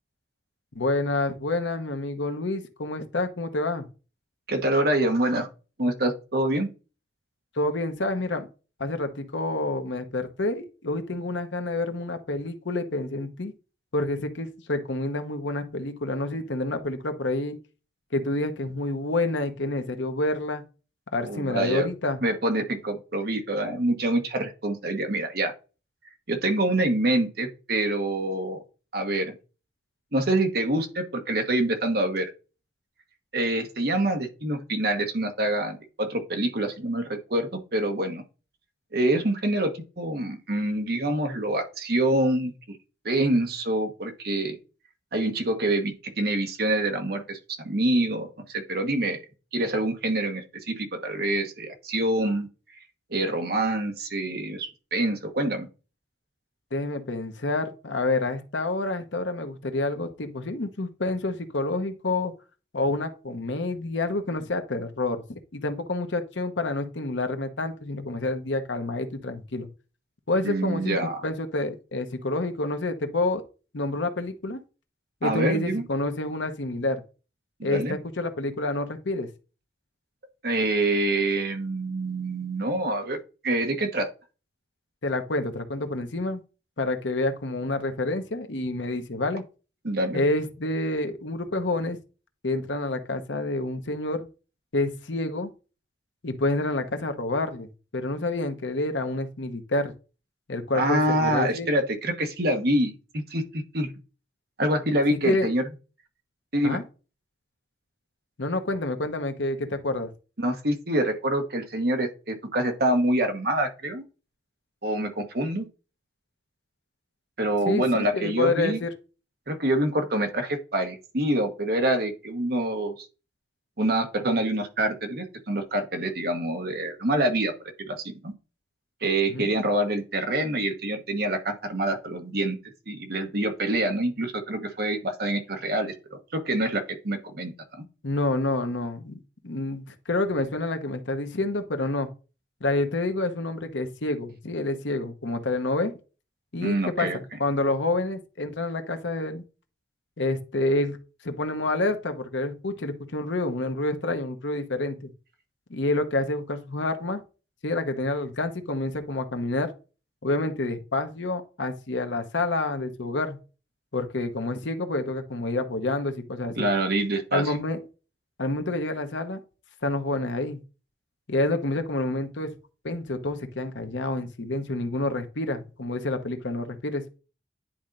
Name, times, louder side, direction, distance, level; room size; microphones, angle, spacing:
voice 1, 0.7-3.9 7.6-8.5 8.8-13.5 13.9-17.6 18.1-20.6 21.1-22.2 56.7-62.3 62.7-69.7 70.3-71.0 71.2-73.4 73.7-74.6 75.2-77.0 77.6-79.3 85.0-86.4 86.8-89.4 90.1-92.0 92.4-94.3 94.7-95.5 96.2-99.9 100.5-101.7 105.1-105.5 106.6-106.8 108.4-110.1 117.7-117.8 118.1-118.9 129.3-129.5 138.0-139.1 139.4-142.1 142.6-145.9 146.5-149.4 150.2-151.0 151.2-155.1 155.7-157.2 157.6-159.7 160.2-163.4 163.9-166.7 167.3-167.8 168.4-169.4 169.8-170.6 171.3-172.5 172.8-177.0, left 2 dB, 75° left, 0.9 m, -28 dB
voice 2, 4.5-5.5 5.8-6.7 21.2-21.9 22.2-25.5 26.3-28.6 28.9-29.3 30.1-32.3 33.3-38.2 38.9-42.8 43.0-44.6 45.1-49.2 49.5-52.5 53.1-55.7 70.4-71.2 75.2-75.8 77.6-78.0 80.4-83.2 83.4-84.1 89.8-90.2 100.7-103.9 104.6-105.6 106.5-106.8 110.4-114.0 114.8-115.7 117.4-118.8 119.5-123.1 123.8-127.5 127.8-128.3 129.0-132.6 132.9-137.8 146.6-147.2 166.6-167.5, right 1 dB, 55° right, 1.2 m, -26 dB
10.0 x 4.3 x 2.5 m
head